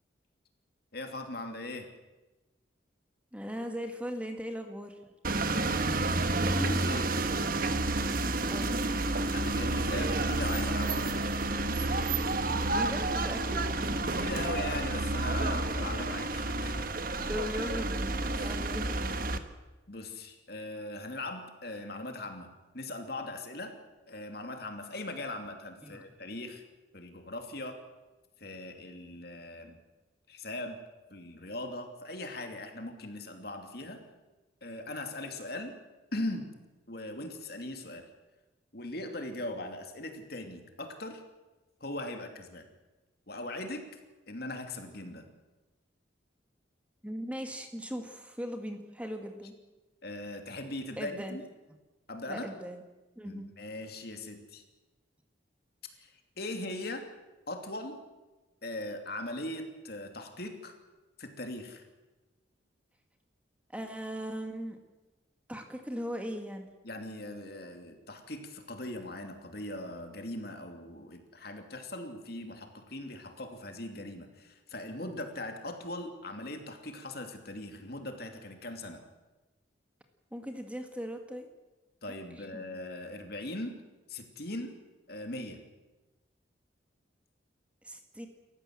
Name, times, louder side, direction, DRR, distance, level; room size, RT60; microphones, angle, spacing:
voice 1, 0.9-1.9 5.3-7.1 9.3-11.3 13.9-17.0 18.3-18.5 19.9-23.8 24.1-26.6 26.9-27.8 28.4-29.8 30.3-30.8 31.1-34.1 34.6-35.8 36.1-36.5 36.9-38.1 38.7-41.2 41.8-42.7 43.3-43.9 44.3-45.2 50.0-51.4 52.1-52.5 53.2-54.6 56.0-57.0 57.5-58.0 58.6-60.7 61.2-61.8 66.8-79.0 82.0-83.8 84.1-84.8 85.1-85.6, left 1 dB, 55° left, 5 dB, 2.8 m, -40 dB
voice 2, 3.3-5.0 8.5-9.1 12.5-13.6 15.4-15.7 17.3-19.2 25.8-26.0 47.0-49.5 51.0-51.4 52.3-52.8 53.2-53.5 63.7-64.8 65.5-66.7 80.3-81.5 82.3-82.8 87.8-88.3, equal, 5° right, 5 dB, 1.9 m, -39 dB
sound 1, 5.2-19.4, right 2 dB, 50° right, 1.3 m, -30 dB
29.0 x 15.0 x 7.7 m, 1.1 s
head